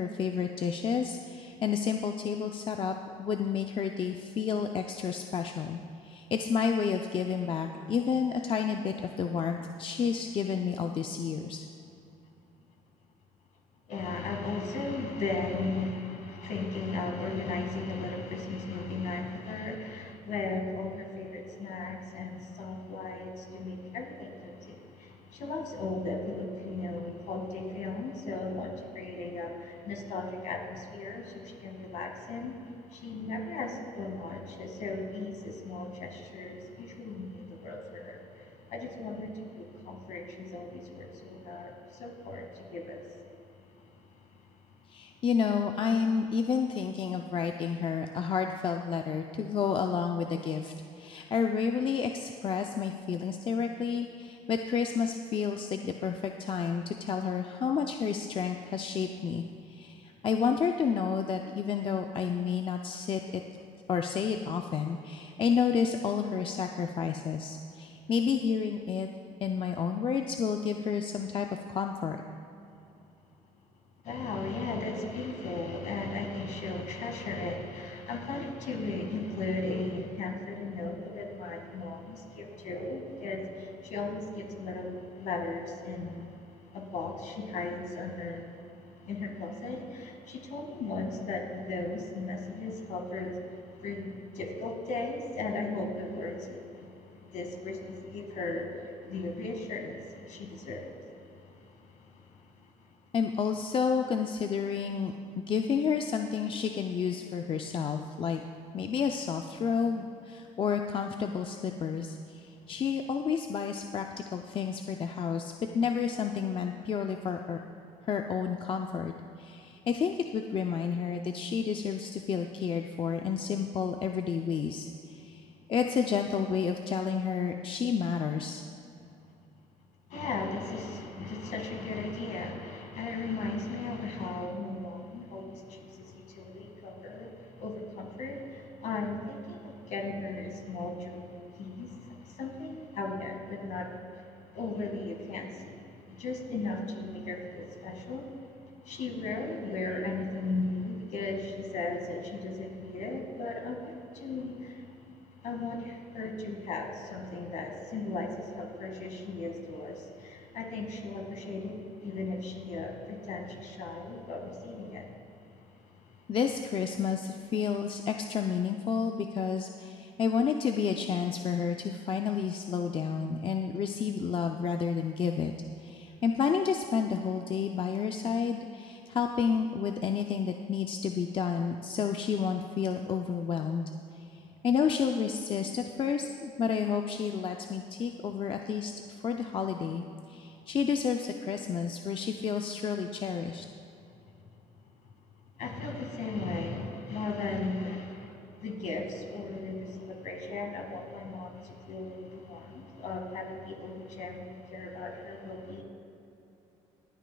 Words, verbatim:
her favorite dishes, and a simple table setup would make her day feel extra special. It's my way of giving back even a tiny bit of the warmth she's given me all these years. Yeah, I've also been thinking of organizing a little Christmas movie night for her with all her favorite snacks and soft lights to make everything cozy. She loves old uh, Filipino quality film, so I want to create a uh, nostalgic atmosphere so she can relax in. She never asks for much, so these small gestures usually mean the world for her. I just want her to feel comfort. She's always worked so hard, so hard to give us. You know, I'm even thinking of writing her a heartfelt letter to go along with the gift. I rarely express my feelings directly, but Christmas feels like the perfect time to tell her how much her strength has shaped me. I want her to know that even though I may not sit it or say it often, I notice all her sacrifices. Maybe hearing it in my own words will give her some type of comfort. Wow, yeah, that's beautiful, and I think she'll treasure it. I'm planning to include a handwritten note with my mom's gift too, because she always gives little letters in a box she hides on her in her closet. She told me once that those messages help her through difficult days, and I hope the words this Christmas give her the reassurance she deserves. I'm also considering giving her something she can use for herself, like maybe a soft robe or comfortable slippers. She always buys practical things for the house, but never something meant purely for her, her own comfort. I think it would remind her that she deserves to feel cared for in simple, everyday ways. It's a gentle way of telling her she matters. Yeah, this is, this is such a good idea. And it reminds me of how my mom always chooses utility cover over comfort. I'm thinking of getting her a small jewelry piece, something elegant but not overly fancy, just enough to make her feel special. She rarely wears anything new because she says that she doesn't need it, but I want to I want her to have something that symbolizes how precious she is to us. I think she'll appreciate it even if she uh, pretends she's shy about receiving it. This Christmas feels extra meaningful because I want it to be a chance for her to finally slow down and receive love rather than give it. I'm planning to spend the whole day by her side, helping with anything that needs to be done so she won't feel overwhelmed. I know she'll resist at first, but I hope she lets me take over at least for the holiday. She deserves a Christmas where she feels truly cherished. I feel the same way. More than the gifts or the celebration, I want my mom to feel the warmth of having people who genuinely care about her well-being.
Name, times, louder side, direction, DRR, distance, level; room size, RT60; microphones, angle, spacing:
voice 1, 0.0-11.6 44.9-63.4 63.9-69.1 69.4-72.2 103.1-108.4 108.7-117.6 118.1-119.1 119.4-125.4 125.7-128.6 166.3-175.5 175.8-183.9 184.2-184.3 184.6-193.7, left 6 dB, 40° left, 4 dB, 0.5 m, -30 dB
voice 2, 13.9-32.6 32.9-43.0 74.0-86.4 86.7-96.9 97.2-101.2 101.5-101.9 130.1-144.3 144.5-148.4 148.8-154.8 155.4-165.1 195.6-205.8, left 3 dB, 65° left, 3 dB, 2.0 m, -37 dB
26.5 x 9.1 x 2.3 m, 2.8 s
cardioid pair, 110°, 14 cm